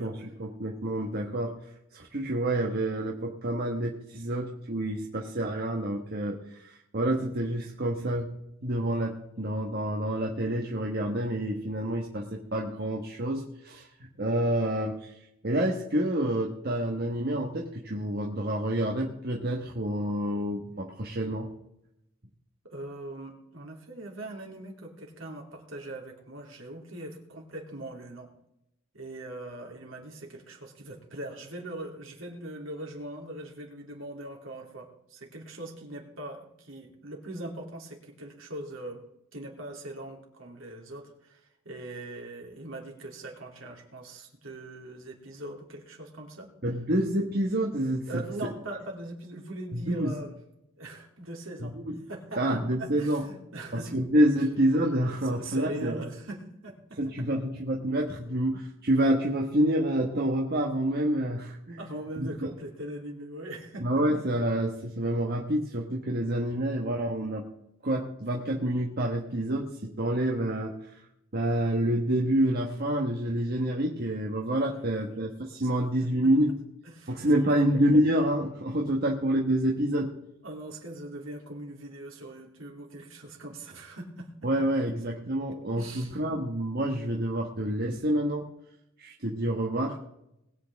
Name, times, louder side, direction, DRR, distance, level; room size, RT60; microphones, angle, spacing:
voice 1, 0.0-1.5 1.9-8.3 8.6-15.2 15.4-21.5 46.6-48.2 49.7-50.1 51.6-52.0 52.4-53.2 53.7-56.0 57.0-61.8 62.2-62.3 63.8-67.5 67.8-71.0 71.3-76.5 77.1-80.1 84.4-88.5 89.0-90.0, right 1 dB, 50° right, -1 dB, 1.4 m, -28 dB
voice 2, 22.6-28.3 28.9-39.0 39.3-46.5 48.1-50.3 50.8-51.8 52.1-52.4 52.8-53.9 55.2-57.3 61.8-64.0 74.7-75.0 75.6-75.7 76.0-76.3 76.8-77.2 77.5-77.8 80.4-84.3 85.8-86.1, right 1 dB, 70° right, 0 dB, 3.1 m, -41 dB
21.0 x 8.7 x 3.6 m, 0.81 s
head